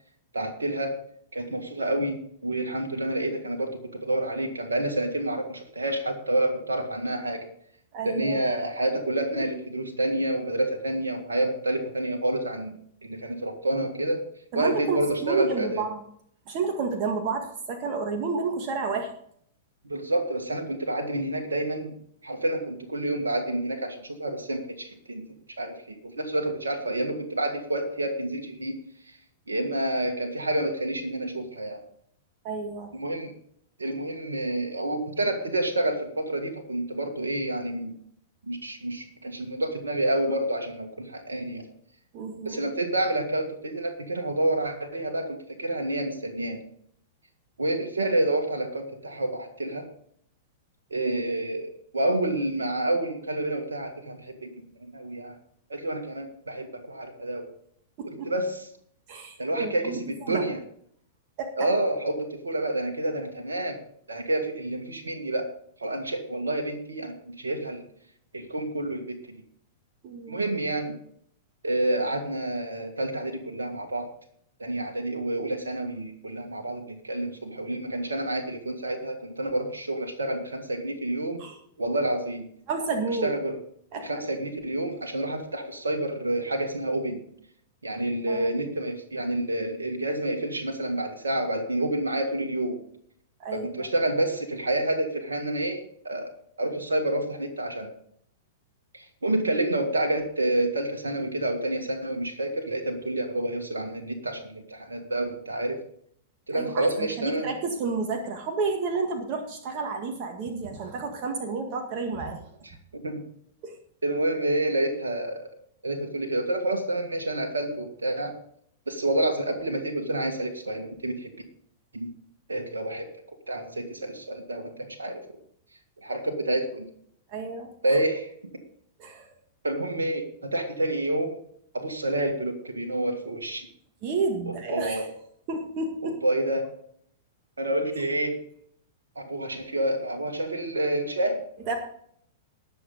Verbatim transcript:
بعت لها كانت مبسوطه قوي والحمد لله انا لقيتك. انا برضه كنت بدور عليك، كان بقالنا سنتين ما ما شفتهاش حتى ولا كنت اعرف عنها حاجه، لان هي ايوه حياتها كلها اتنقلت في دروس تانية ومدرسه تانية وحياه مختلفه تانية خالص عن اللي كانت ربطانه وكده. وانا كمان بقيت انتوا برضه ساكنين اشتغل في جنب اعدادي. بعض، مش انتوا كنتوا جنب بعض في السكن قريبين بينكم شارع واحد؟ بالظبط، بس انا كنت بعدي من هناك دايما، حرفيا كنت كل يوم بعدي من هناك عشان اشوفها، بس هي ما كانتش بتنزل مش عارف ليه. وفي نفس الوقت ما كنتش عارفه ايام اللي كنت بعدي في وقت هي ما بتنزلش فيه، يا اما كان في حاجه ما بتخليش ان انا اشوفها يعني. ايوه. المهم المهم آه، هو كنت انا ابتديت اشتغل في الفتره دي، فكنت برضو ايه يعني، مش مش ما كانش الموضوع في دماغي قوي برضه عشان اكون حقاني يعني. بس لما مهم. ابتديت بقى اعمل اكونت ابتديت ان انا افتكرها وادور عليها بقى، كنت فاكرها ان هي مستنياني. وبالفعل دورت على الاكونت بتاعها وبعت لها. إيه، واول مع اول مكالمه ليا قلت لها على فكره أنا بحبك من قوي يعني. قالت لي وانا كمان بحبك وعارف ده. قلت بس ده الواحد كان حب يسيب طفولة. الدنيا. اه حب الطفوله بقى، ده انا كده، ده انا تمام، ده انا كده اللي مفيش مني بقى خلاص. انا شايف والله يا بنتي، انا كنت شايفها ال- الكون كله البنت دي. المهم يعني آه، قعدنا تالتة إعدادي كلها مع بعض، تانية إعدادي وأولى ثانوي كلها مع بعض بنتكلم صبح وليل. ما كانش أنا معايا تليفون ساعتها، كنت أنا بروح الشغل أشتغل بخمسة جنيه في اليوم، والله العظيم. خمسة جنيه؟ بشتغل بخمسة جنيه في اليوم عشان أروح أفتح في السايبر حاجة اسمها أوبن، يعني اه. النت ما يف- يعني ال- الجهاز ما يقفلش مثلا بعد ساعة، بعد دي أوبن معايا طول اليوم. فكنت ايوه. بشتغل بس في الحياة، هدف في الحياة إن أنا إيه آه، أروح السايبر وأفتح نت عشان. المهم اتكلمنا وبتاع، جت آه، تالتة ثانوي كده أو تانية ثانوي مش فاكر، لقيتها بتقول لي يا بابا يفصل عن النت عشان الامتحانات بقى وأنت عارف. قلت لها طب ايوه، خلاص علشان ماشي يخليك تمام. تركز في المذاكرة. حب ايه ده اللي انت بتروح تشتغل عليه في اعدادي عشان تاخد خمسة جنيه وتقعد تراجع معاه؟ المهم إيه، لقيتها لقيتها بتقول لي كده، قلت لها خلاص تمام ماشي أنا قفلت وبتاع. بس والله العظيم قبل ما تقفل قلت لها أنا عايز أسألك سؤال، أنت بتحبيني؟ قالت لي أه بحبك وبتاع، إزاي تسأل السؤال ده وأنت مش عارف الحركات بتاعتكم دي. ايوه. فإيه فالمهم إيه، فتحت تاني يوم أبص ألاقي البلوك بينور في وشي. اكيد. أوبا، أوبا إيه ده؟ انا قلت ايه، ابوها شاف ابوها شاف ال- الشات. ده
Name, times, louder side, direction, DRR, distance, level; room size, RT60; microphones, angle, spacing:
voice 1, 0.3-0.9 1.3-7.4 8.0-12.7 13.0-14.2 14.5-15.8 19.8-21.9 22.2-25.2 25.6-28.8 29.5-31.8 32.9-33.3 33.8-37.9 38.5-41.7 42.5-46.6 47.6-49.8 50.9-54.5 54.9-55.4 55.7-57.5 58.0-58.7 59.4-60.6 61.6-63.8 64.1-65.5 65.8-67.8 68.3-69.2 70.3-71.0 71.6-74.1 74.6-81.4 81.8-82.4 83.2-83.6 84.0-87.2 87.8-92.8 93.5-96.3 96.6-97.9 98.9-105.8 106.5-107.5 112.9-113.2 114.0-115.5 115.8-118.4 118.9-121.3 121.9-122.1 122.5-123.1 123.5-125.2 126.0-126.9 127.8-128.3 129.6-131.4 131.7-133.7 134.5-135.1 136.2-136.6 137.6-138.4 139.2-141.4, right 1 dB, 85° right, 3 dB, 1.8 m, -28 dB
voice 2, 7.9-8.4 14.5-16.0 16.5-19.1 32.4-32.9 42.1-42.6 58.0-58.3 59.1-60.4 61.4-61.7 70.0-70.4 81.4-81.6 82.7-83.4 83.9-84.1 88.3-88.5 93.4-93.9 106.5-112.4 113.6-113.8 127.3-127.7 129.0-129.3 134.0-135.1 135.5-136.2 141.7-141.8, right 4 dB, 45° right, 4 dB, 1.8 m, -30 dB
19.5 x 7.1 x 4.0 m, 0.65 s
figure-of-eight pair, 105°, 0 cm